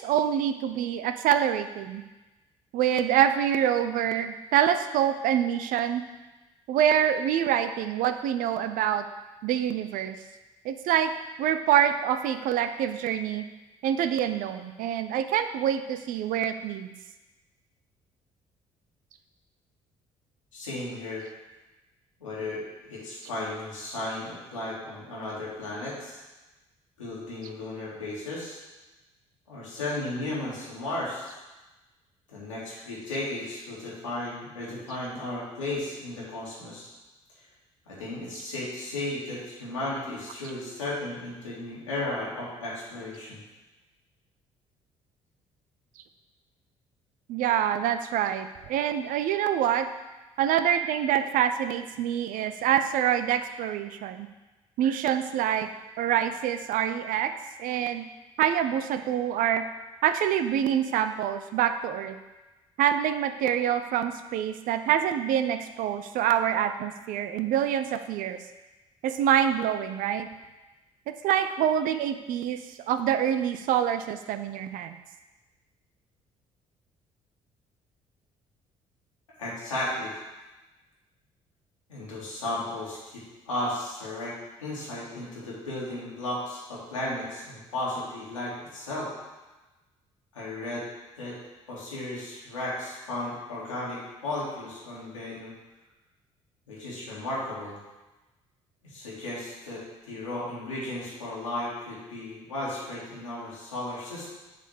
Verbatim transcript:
only to be accelerating, with every rover, telescope, and mission, we're rewriting what we know about the universe. It's like we're part of a collective journey into the unknown, and I can't wait to see where it leads. Same here, whether it's finding sign of life on another planets, building lunar bases, or sending humans to Mars. The next few decades will define, redefine our place in the cosmos. I think it's safe to say that humanity is truly stepping into a new era of exploration. Yeah, that's right. And uh, you know what? Another thing that fascinates me is asteroid exploration. Missions like Orisis REX and Hayabusa two are actually bringing samples back to Earth, handling material from space that hasn't been exposed to our atmosphere in billions of years. It's mind blowing, right? It's like holding a piece of the early solar system in your hands. Exactly, and those samples give us direct insight into the building blocks of planets and possibly life itself. I read that Osiris Rex found organic molecules on Bennu, which is remarkable. It suggests that the raw ingredients for life could be widespread in our solar system.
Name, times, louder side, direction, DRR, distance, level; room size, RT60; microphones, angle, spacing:
voice 1, 0.0-2.0 2.7-6.0 6.7-9.1 9.4-10.2 10.6-11.1 11.4-13.5 13.8-16.9 47.3-49.9 50.4-54.3 54.8-55.7 56.0-57.3 57.6-58.1 58.4-59.6 60.0-62.2 62.8-68.4 69.0-70.3 71.2-72.6 72.9-75.0, right 10 dB, 60° right, 10 dB, 0.6 m, -26 dB
voice 2, 20.5-21.2 22.2-26.2 27.0-28.6 29.5-31.4 32.3-36.9 37.9-43.4 79.4-80.2 81.9-89.1 90.3-90.8 91.2-91.4 91.7-95.5 96.7-97.8 98.8-99.8 100.1-104.3, left 1 dB, 85° left, -8 dB, 2.4 m, -35 dB
7.3 x 4.3 x 6.8 m, 1.1 s
figure-of-eight pair, 50°, 16 cm